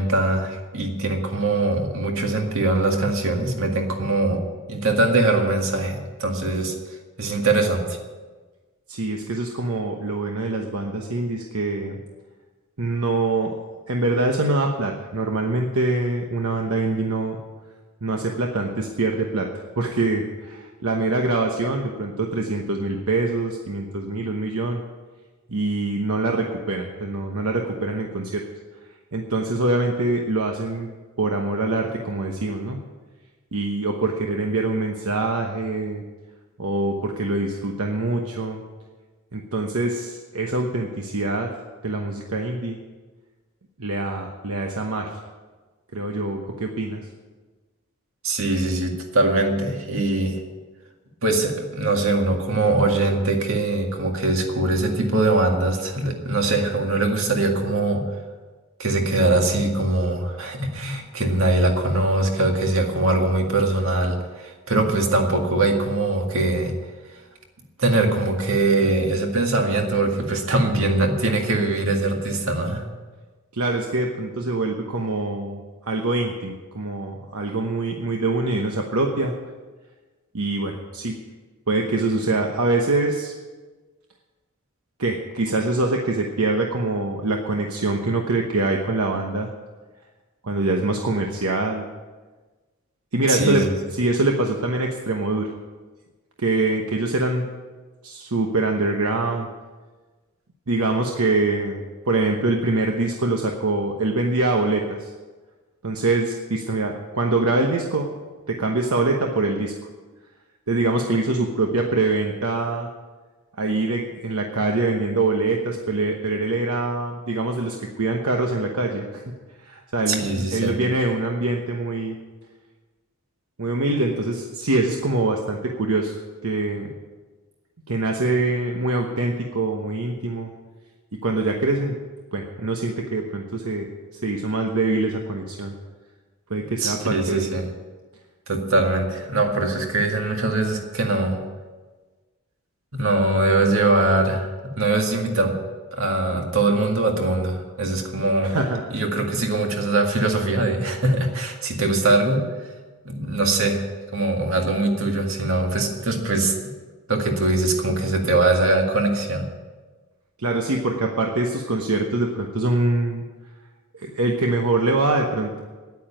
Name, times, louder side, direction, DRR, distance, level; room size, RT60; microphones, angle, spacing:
voice 1, 0.0-4.4 4.7-6.8 7.2-8.0 48.2-50.4 51.2-58.0 58.8-66.7 67.8-72.8 93.3-93.7 120.1-120.7 136.8-137.6 138.5-141.4 142.9-144.5 144.8-145.6 145.9-148.5 148.9-152.4 153.1-153.8 154.1-156.5 157.1-159.5, right 2 dB, 70° right, 3 dB, 2.0 m, -22 dB
voice 2, 8.9-12.0 12.8-13.6 13.9-17.4 18.0-19.5 19.8-24.8 25.5-28.4 29.1-30.9 31.2-32.8 33.5-36.0 36.6-38.6 39.3-41.5 41.8-42.8 43.8-45.2 45.9-47.1 73.5-79.3 80.3-81.2 81.7-83.3 85.0-89.5 90.4-91.9 93.1-93.6 93.9-95.6 96.4-97.5 98.0-99.5 100.7-105.1 105.8-108.1 108.5-109.7 110.7-112.9 113.6-119.2 119.6-122.2 123.6-126.9 127.9-130.5 131.2-132.0 132.3-133.9 134.2-135.7 136.5-137.5 148.4-148.9 160.4-163.2 163.9-165.6, right 2 dB, 85° right, 2 dB, 1.1 m, -24 dB
9.5 x 9.3 x 9.1 m, 1.3 s
head